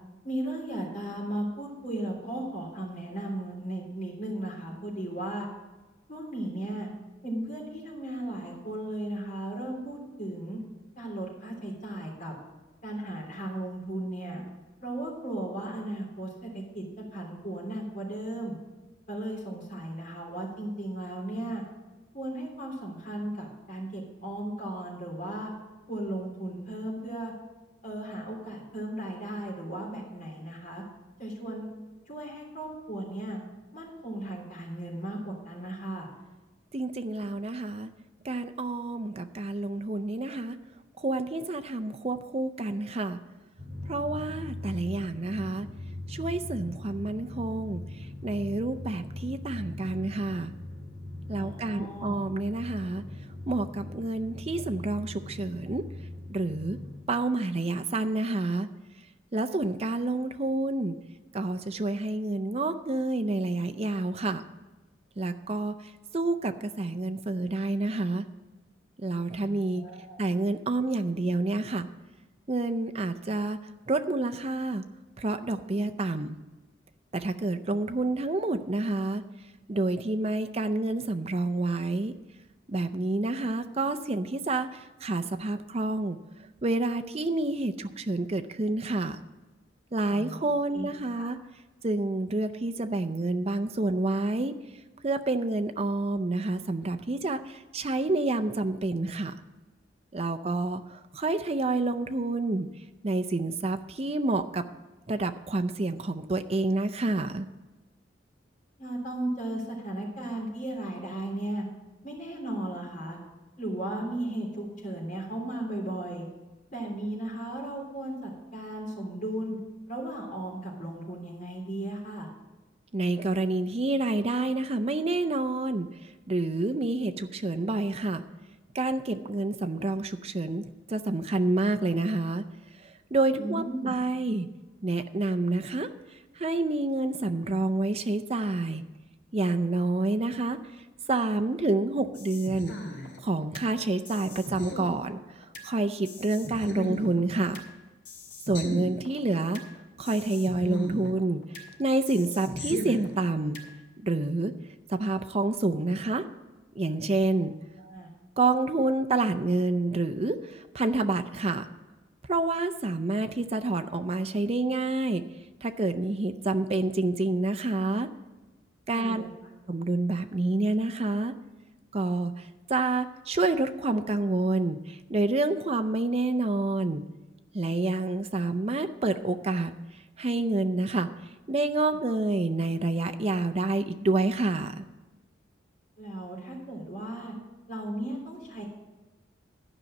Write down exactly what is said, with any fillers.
มีเรื่องอยากจะมาพูดคุยแล้วก็ขอคำแนะนำในนิดหนึ่งนะคะพอดีว่าช่วงนี้เนี่ยเห็นเพื่อนที่ทำงานหลายคนเลยนะคะเริ่มพูดถึงการลดค่าใช้จ่ายกับการหาทางลงทุนเนี่ยเพราะว่ากลัวว่าอนาคตเศรษฐกิจจะผันผวนหนักกว่าเดิมก็เลยสงสัยนะคะว่าจริงๆแล้วเนี่ยควรให้ความสำคัญกับการเก็บออมก่อนหรือว่าควรลงทุนเพิ่มเพื่อ เออหาโอกาสเพิ่มรายได้หรือว่าแบบไหนนะคะจะชวนช่วยให้ครอบครัวเนี่ยมั่นคงทางการเงินมากกว่ากันนะคะจริงๆแล้วนะคะการออมกับการลงทุนนี่นะคะควรที่จะทำควบคู่กันค่ะเพราะว่าแต่ละอย่างนะคะช่วยเสริมความมั่นคงในรูปแบบที่ต่างกันค่ะแล้วอ๋การอออมเนี่ยนะคะเหมาะกับเงินที่สำรองฉุกเฉินหรือเป้าหมายระยะสั้นนะคะแล้วส่วนการลงทุนก็จะช่วยให้เงินงอกเงยในระยะยาวค่ะแล้วก็สู้กับกระแสเงินเฟ้อได้นะคะแล้วถ้ามีแต่เงินออมอย่างเดียวเนี่ยค่ะเงินอาจจะลดมูลค่าเพราะดอกเบี้ยต่ำแต่ถ้าเกิดลงทุนทั้งหมดนะคะโดยที่ไม่กันเงินสำรองไว้แบบนี้นะคะก็เสี่ยงที่จะขาดสภาพคล่องเวลาที่มีเหตุฉุกเฉินเกิดขึ้นค่ะหลายคโอเคนนะคะจึงเลือกที่จะแบ่งเงินบางส่วนไว้เพื่อเป็นเงินออมนะคะสำหรับที่จะใช้ในยามจำเป็นค่ะเราก็ค่อยทยอยลงทุนในสินทรัพย์ที่เหมาะกับระดับความเสี่ยงของตัวเองนะคะถ้าต้องเจอสถานการณ์ที่รายได้เนี่ยไม่แน่นอนล่ะคะหรือว่ามีเหตุฉุกเฉินเนี่ยเข้ามาบ่อยๆแบบนี้นะคะเราควรจัดการสมดุลระหว่างออมกับลงทุนยังไงดีอะค่ะในกรณีที่รายได้นะคะไม่แน่นอนหรือมีเหตุฉุกเฉินบ่อยค่ะการเก็บเงินสำรองฉุกเฉินจะสำคัญมากเลยนะคะโดยอืทั่วไปมแนะนำนะคะให้มีเงินสำรองไว้ใช้จ่ายอย่างน้อยนะคะสามถึงหกเดือนของค่าใช้จ่ายประจำก่อนค่อยคิดเรื่องการลงทุนค่ะส่วนเงินที่เหลือค่อยทยอยลงทุนในสินทรัพย์ที่เสี่ยงต่ำหรือสภาพคล่องสูงนะคะอย่างเช่นกองทุนตลาดเงินหรือพันธบัตรค่ะเพราะว่าสามารถที่จะถอนออกมาใช้ได้ง่ายถ้าเกิดมีเหตุจำเป็นจริงๆนะคะการสมดุลแบบนี้เนี่ยนะคะก็จะช่วยลดความกังวลในเรื่องความไม่แน่นอนและยังสามารถเปิดโอกาสให้เงินนะคะได้งอกเงยในระยะยาวได้อีกด้วยค่ะ แล้วถ้าเกิดว่าเราเนี่ยต้องใช้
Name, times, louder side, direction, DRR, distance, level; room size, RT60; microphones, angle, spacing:
voice 1, 0.2-5.5 6.1-6.9 7.2-10.6 11.0-12.3 12.8-14.4 14.8-18.5 19.1-21.6 22.1-25.5 25.9-27.3 27.8-30.8 31.2-31.7 32.1-33.4 33.7-36.1 51.3-52.2 69.4-70.2 90.1-90.4 90.7-90.9 91.1-91.3 108.8-111.6 112.0-113.2 113.6-116.2 116.7-119.6 119.9-122.3 133.4-134.0 157.8-158.1 168.9-169.3 186.0-187.3 187.7-188.6, right 1 dB, 40° left, -2 dB, 3.5 m, -36 dB
voice 2, 36.7-37.9 38.2-40.6 41.0-43.2 43.9-45.7 46.1-47.8 48.2-50.5 51.3-53.0 53.5-55.8 56.3-56.8 57.1-58.7 59.3-61.0 61.3-64.4 65.2-65.7 66.1-68.2 69.0-69.8 70.2-71.9 72.5-73.6 73.9-74.8 75.2-76.4 77.1-79.2 79.7-82.1 82.7-86.2 86.6-89.2 89.9-91.4 91.8-94.5 95.0-99.3 100.1-102.7 103.0-104.6 105.1-107.5 122.9-125.9 126.3-128.2 128.7-132.4 132.8-134.5 134.8-135.9 136.4-138.8 139.3-140.6 141.1-142.7 143.2-145.2 145.6-147.6 148.5-149.6 150.0-151.4 151.8-153.6 154.0-154.5 154.9-156.2 156.7-157.5 158.4-161.7 162.3-165.2 165.6-168.1 168.9-169.2 169.7-171.3 171.9-177.0 177.5-179.7 180.2-181.1 181.5-184.8, right 2 dB, 30° right, 8 dB, 0.5 m, -28 dB
Drum, 43.6-57.0, left 1 dB, 55° right, 3.6 m, -40 dB
sound 1, 142.1-143.7 144.0-145.7 146.0-147.7 148.0-149.7 150.0-151.7 152.0-153.7, left 1 dB, 70° left, 2.4 m, -37 dB
12.0 x 5.3 x 8.8 m, 1.2 s
head